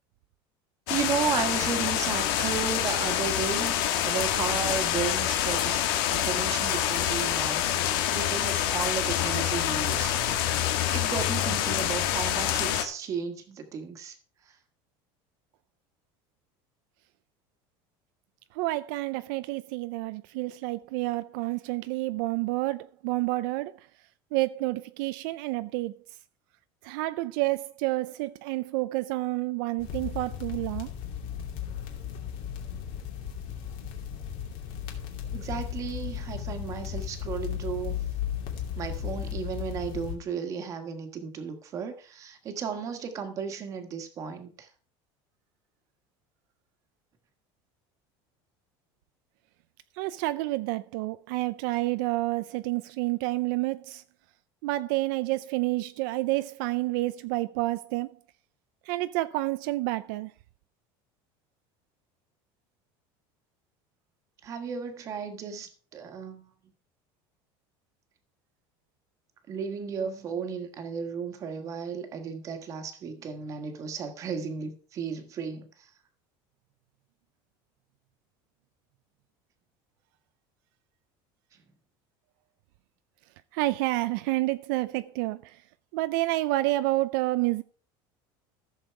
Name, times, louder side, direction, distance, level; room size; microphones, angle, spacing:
sound 1, 0.9-12.8, left 11 dB, 85° left, 1.8 m, -27 dB
voice 1, 0.9-3.7 4.0-5.8 6.1-10.1 10.9-14.1 35.3-38.0 38.7-44.7 64.4-66.5 69.5-75.7, right 6 dB, 30° right, 1.5 m, -34 dB
voice 2, 18.6-23.7 24.3-25.9 26.8-30.9 50.0-54.0 54.6-58.1 58.9-60.3 83.5-85.4 85.9-87.6, right 19 dB, 75° right, 0.5 m, -29 dB
sound 2, 29.8-40.2, left 9 dB, 55° left, 2.7 m, -35 dB
14.5 x 7.2 x 4.7 m
cardioid pair, 180°, 11 cm